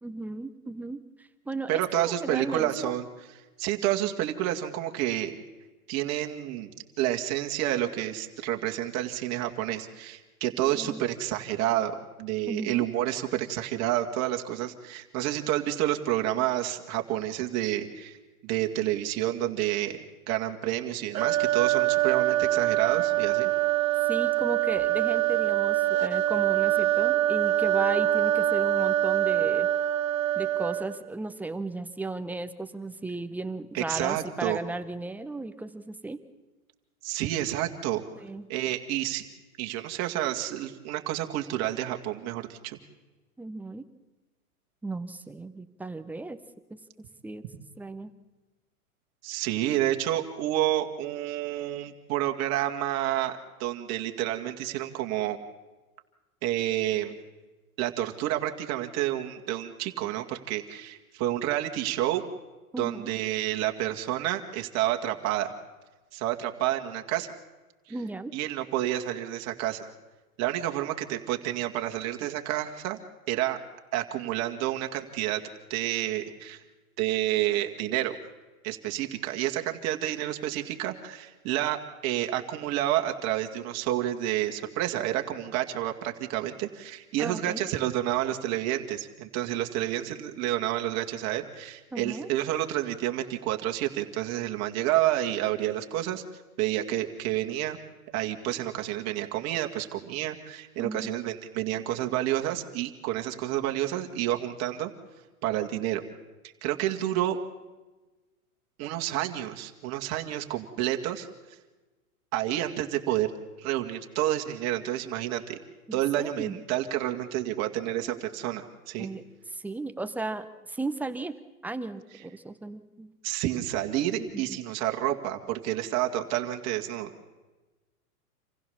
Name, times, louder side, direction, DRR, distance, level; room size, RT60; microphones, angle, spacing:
voice 1, 0.0-2.9 10.6-11.1 12.5-12.8 24.0-29.7 30.4-36.2 38.2-38.5 43.4-43.9 44.8-46.4 46.7-47.4 47.8-48.1 62.7-63.1 67.9-68.3 87.2-87.6 91.9-92.3 100.8-101.2 115.9-116.6 119.0-121.4 121.6-123.1 124.2-124.6, right 2 dB, 5° right, 10 dB, 0.6 m, -35 dB
voice 2, 1.7-3.0 3.6-5.4 5.9-11.9 12.2-18.2 18.4-20.0 20.3-23.5 33.7-34.6 37.0-38.0 38.5-39.2 39.6-42.8 49.2-55.4 56.4-57.1 57.8-62.2 62.8-65.5 66.1-67.3 68.3-69.9 70.4-73.0 73.3-73.6 73.9-75.4 75.7-76.6 77.0-78.2 78.6-96.2 96.6-97.8 98.1-104.9 105.4-106.0 106.6-107.4 108.8-111.3 112.3-113.3 113.6-115.6 115.9-119.1 123.2-127.1, right 13 dB, 35° right, 4 dB, 2.2 m, -29 dB
sound 1, 21.1-31.1, right 13 dB, 65° right, 1.8 m, -24 dB
27.0 x 16.0 x 7.1 m, 1.2 s
hypercardioid pair, 125°, 45 cm